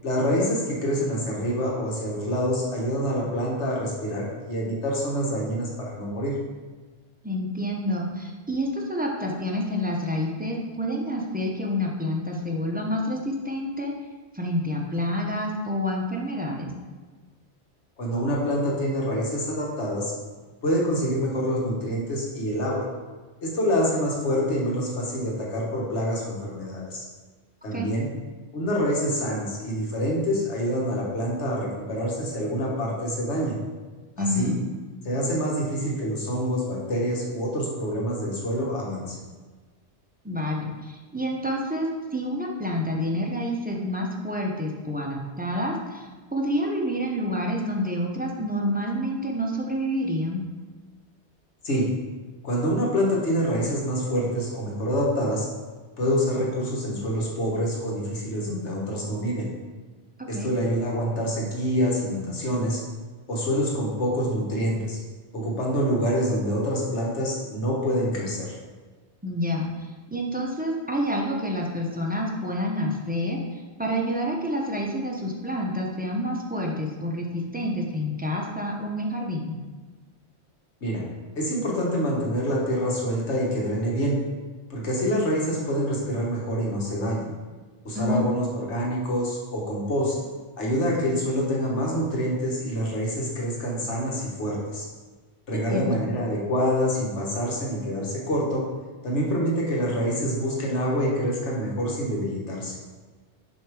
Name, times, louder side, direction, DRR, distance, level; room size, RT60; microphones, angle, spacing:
voice 1, 0.0-6.3 18.0-20.1 20.6-22.8 23.4-27.0 27.6-28.1 28.5-33.5 34.2-34.5 35.0-39.2 51.6-51.8 52.4-55.5 56.0-59.5 60.3-62.8 63.3-65.0 65.3-68.5 80.8-81.0 81.4-84.2 84.7-87.3 87.8-90.2 90.6-94.9 95.5-98.6 99.0-102.7, equal, 80° left, -3 dB, 1.5 m, -26 dB
voice 2, 7.2-13.9 14.3-16.7 27.7-27.9 34.2-34.6 40.2-50.4 60.2-60.5 69.2-79.5 87.9-88.3 95.5-96.0, equal, 10° right, -2 dB, 0.5 m, -28 dB
6.3 x 3.2 x 4.7 m, 1.3 s
omnidirectional pair, 1.2 m